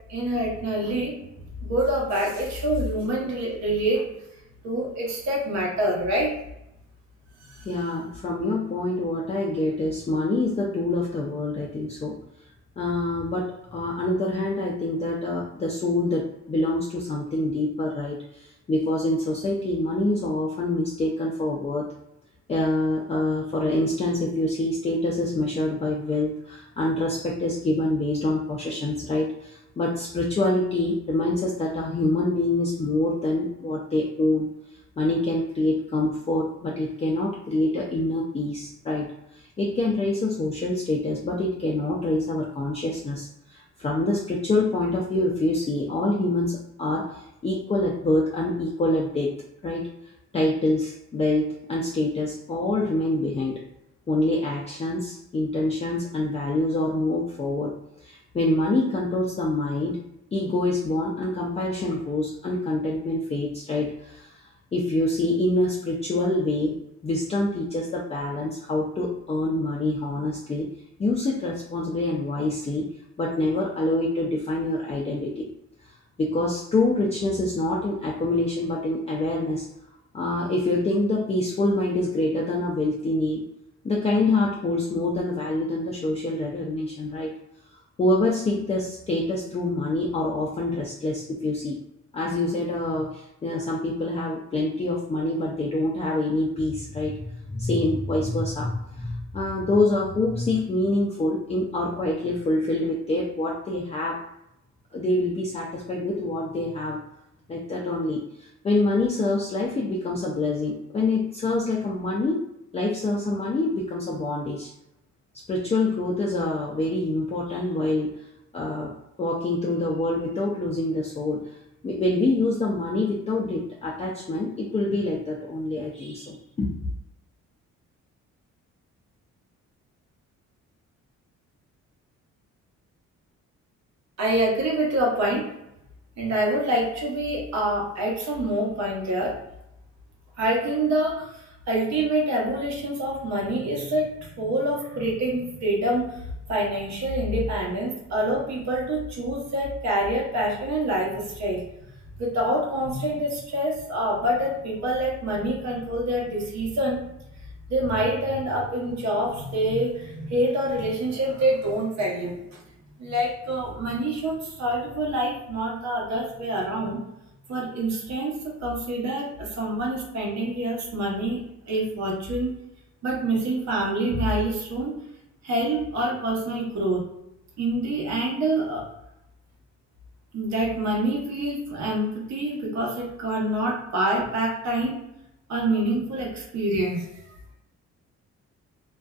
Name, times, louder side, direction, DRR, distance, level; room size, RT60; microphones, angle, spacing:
voice 1, 0.1-1.3 1.6-4.1 4.6-6.3 7.4-7.6 134.2-135.5 136.2-139.4 140.4-146.2 146.5-151.6 152.2-157.0 157.7-162.6 163.0-167.0 167.5-168.4 168.6-171.4 171.7-172.5 173.0-174.9 175.4-177.1 177.6-178.9 180.3-185.0 185.5-187.1, right 1 dB, 60° right, -2 dB, 0.9 m, -26 dB
voice 2, 7.7-12.2 12.8-21.9 22.5-34.5 35.0-39.1 39.3-49.4 49.6-49.9 50.3-53.6 54.1-60.0 60.3-64.4 64.7-66.8 67.0-70.7 71.0-72.9 73.2-75.5 76.2-79.7 80.1-83.4 83.8-87.3 88.0-91.8 92.1-104.2 104.9-107.0 107.5-112.4 112.7-114.7 115.3-118.2 118.5-121.5 121.8-126.9, left 2 dB, 20° left, -2 dB, 0.4 m, -26 dB
2.5 x 2.2 x 2.3 m, 0.83 s
cardioid pair, 90°, 30 cm